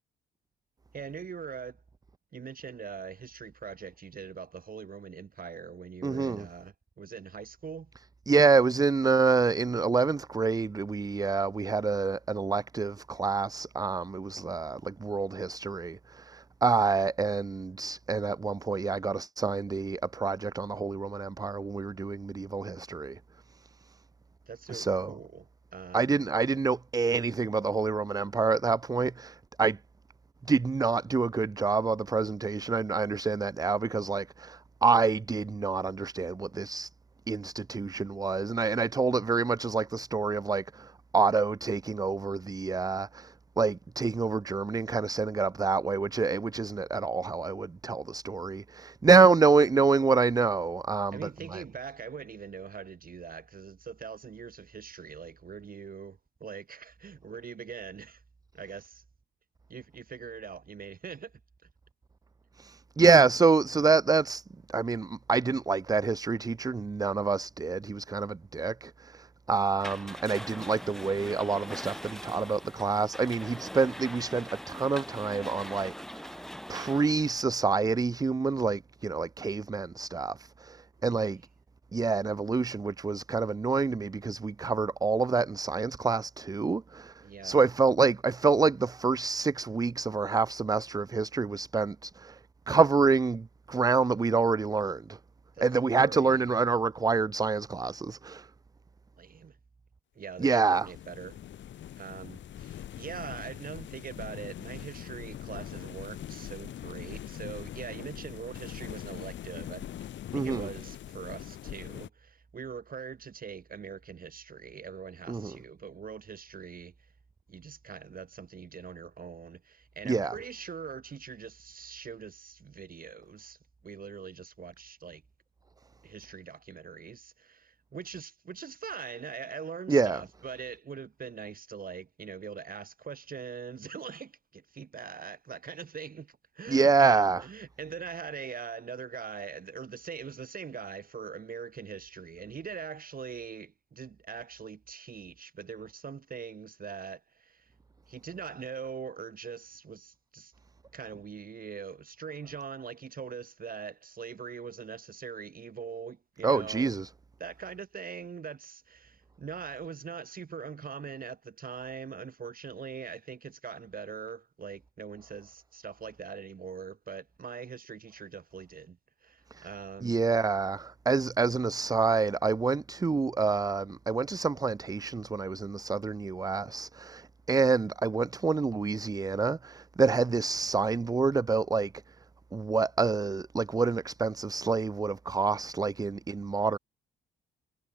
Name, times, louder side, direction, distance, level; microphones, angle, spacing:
voice 1, 0.9-1.8 2.3-7.9 24.5-25.4 25.7-26.2 51.1-58.2 58.5-59.0 59.7-61.3 87.2-87.7 95.5-96.5 99.2-99.6 100.2-101.4 102.0-110.1 110.3-116.9 117.5-123.6 123.8-125.2 126.0-147.7 148.1-150.5 150.9-156.9 157.4-170.1, right 6 dB, 45° right, 6.1 m, -42 dB
voice 2, 6.0-6.5 8.3-23.2 24.7-25.1 25.9-29.8 30.5-36.9 37.3-51.6 62.6-76.4 76.7-81.4 81.9-92.4 92.7-95.2 95.6-98.5 100.4-100.9 110.3-110.7 115.3-115.5 120.0-120.3 129.9-130.2 136.7-137.4 156.4-157.1 169.5-169.7 170.0-181.9 182.5-186.8, right 4 dB, 20° right, 0.5 m, -27 dB
sound 1, 69.8-77.4, equal, ahead, 1.5 m, -42 dB
sound 2, 100.4-112.1, left 11 dB, 70° left, 2.3 m, -42 dB
cardioid pair, 90°, 20 cm